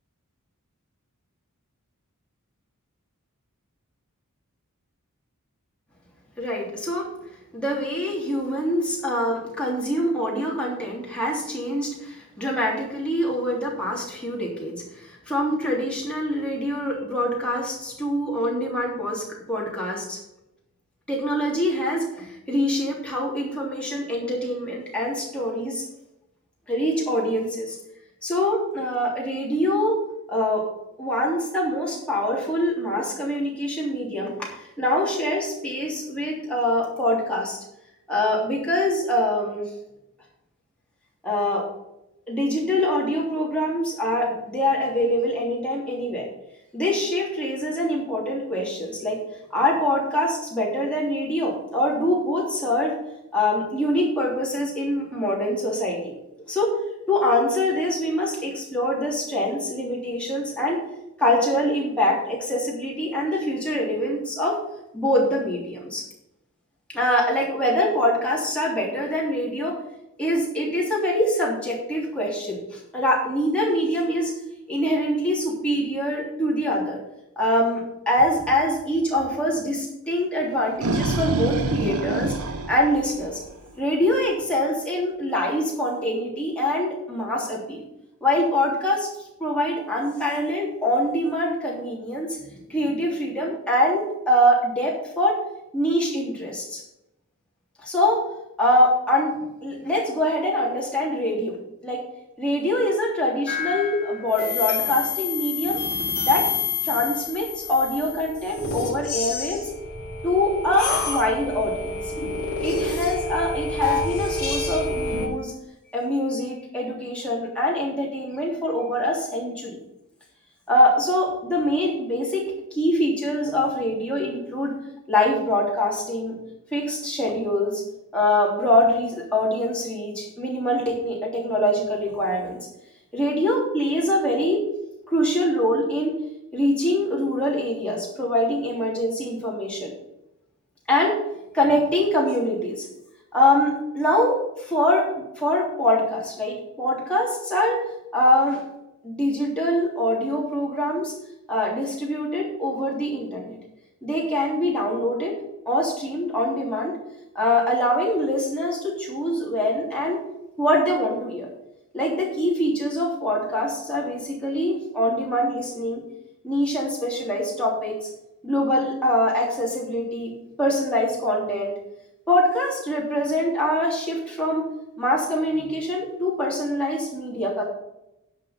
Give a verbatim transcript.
Right. So the way humans uh, consume audio content has changed dramatically over the past few decades. From traditional radio broadcasts to on demand podcasts, technology has reshaped how information, entertainment, and stories reach audiences. So, uh, radio, uh, once the most powerful mass communication medium, now shares space with uh, podcast uh, because um, uh, digital audio programs are they are available anytime, anywhere. This shift raises an important questions like, are podcasts better than radio, or do both serve um, unique purposes in modern society? So to answer this, we must explore the strengths, limitations, and cultural impact, accessibility, and the future relevance of both the mediums. Uh, like whether podcasts are better than radio is it is a very subjective question. Ra- neither medium is inherently superior to the other, um, as as each offers distinct advantages for both creators and listeners. Radio excels in live spontaneity and mass appeal, while podcasts provide unparalleled on-demand convenience, creative freedom, and uh, depth for niche interests. So, uh, un- let's go ahead and understand radio. Like, radio is a traditional uh, broad- broadcasting medium that transmits audio content over airwaves to a wide audience. It has a, it has been a source of news, uh, music, education, and entertainment for over a century. Uh, so the main basic key features of radio include live broadcasting, fixed schedules, uh, broad re- audience reach, minimal techni- uh, technological requirements. Radio plays a very crucial role in reaching rural areas, providing emergency information, and connecting communities. Um, now, for for podcasts, right? Podcasts are um, digital audio programs uh, distributed over the internet. They can be downloaded or streamed on demand, uh, allowing listeners to choose when and what they want to hear. Like the key features of podcasts are basically on demand listening, niche and specialized topics, global uh, accessibility, personalized content. Podcasts represent a shift from mass communication to personalized media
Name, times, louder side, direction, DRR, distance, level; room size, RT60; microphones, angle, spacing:
voice 1, 6.4-7.1 7.5-20.2 21.1-25.8 26.7-27.8 28.2-30.0 30.3-30.7 31.0-37.6 38.1-39.6 41.2-41.7 42.3-46.3 46.7-49.2 49.5-52.9 53.3-56.1 56.5-56.7 57.1-60.8 61.2-64.6 64.9-66.0 66.9-69.8 70.2-74.3 74.7-77.0 77.4-82.3 82.7-83.4 83.8-87.8 88.2-89.1 89.4-95.4 95.7-96.8 97.8-98.2 98.6-99.3 99.6-101.6 101.8-102.0 102.4-105.8 106.2-106.5 106.8-109.6 110.2-112.0 112.6-115.5 115.9-119.8 120.7-122.4 122.7-124.7 125.1-126.4 126.7-127.8 128.1-132.6 133.1-134.6 135.1-136.1 136.5-139.9 140.9-141.2 141.5-142.9 143.3-147.8 148.1-148.6 149.0-151.1 151.5-153.6 154.0-155.3 155.6-157.0 157.3-160.2 160.6-161.5 161.9-166.0 166.4-168.0 168.4-171.7 172.3-174.6 175.0-177.6, left 1 dB, 5° left, -4 dB, 3.2 m, -24 dB
sound 1, 80.5-83.7, right 3 dB, 80° right, 0.9 m, -26 dB
sound 2, 103.5-115.3, left 4 dB, 40° left, 3.9 m, -28 dB
10.5 x 5.7 x 7.0 m, 0.86 s
head